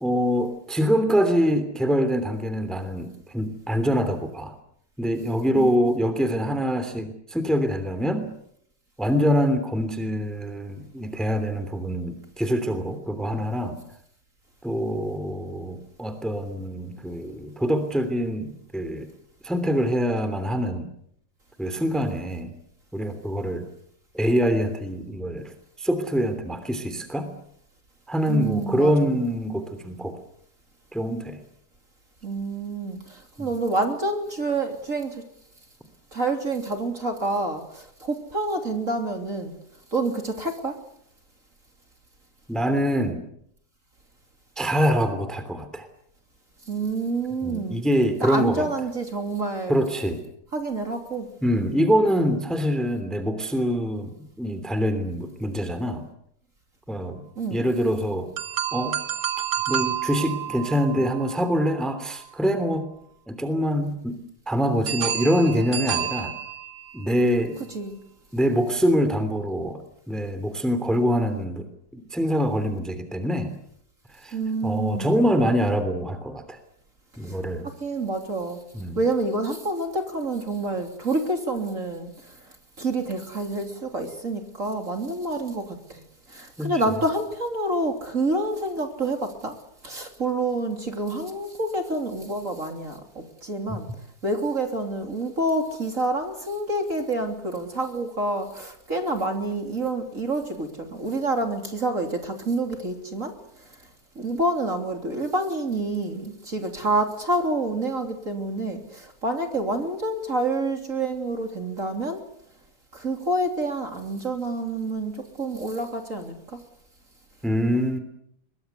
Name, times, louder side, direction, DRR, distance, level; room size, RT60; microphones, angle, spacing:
voice 1, 0.0-4.5 5.0-8.3 9.0-13.8 14.6-19.1 19.4-20.9 21.6-22.5 22.9-23.6 24.1-25.5 25.8-27.3 28.1-30.1 30.9-31.4 42.5-43.2 44.6-45.9 47.4-48.7 49.7-50.2 51.4-56.1 56.9-57.2 57.5-58.3 58.7-59.0 59.7-62.9 63.3-64.2 64.5-66.3 66.9-67.6 68.3-69.8 70.1-71.7 71.9-73.5 74.2-74.4 74.6-76.6 77.2-77.7 78.7-79.0 86.6-86.7 93.7-93.8 117.4-118.0, equal, ahead, 10 dB, 2.9 m, -24 dB
voice 2, 28.3-29.2 32.2-35.2 36.1-39.5 39.9-40.8 46.7-47.8 48.2-49.8 50.5-51.3 57.4-57.7 67.7-68.0 74.3-75.2 77.2-77.4 77.6-78.6 79.0-82.4 82.8-86.0 86.3-89.6 89.8-93.9 94.2-103.7 104.2-112.2 112.9-116.6, right 2 dB, 35° right, 4 dB, 3.4 m, -28 dB
sound 1, 58.4-62.4 64.9-67.2, right 10 dB, 55° right, 2.0 m, -30 dB
23.5 x 23.0 x 8.3 m, 0.71 s
omnidirectional pair, 2.4 m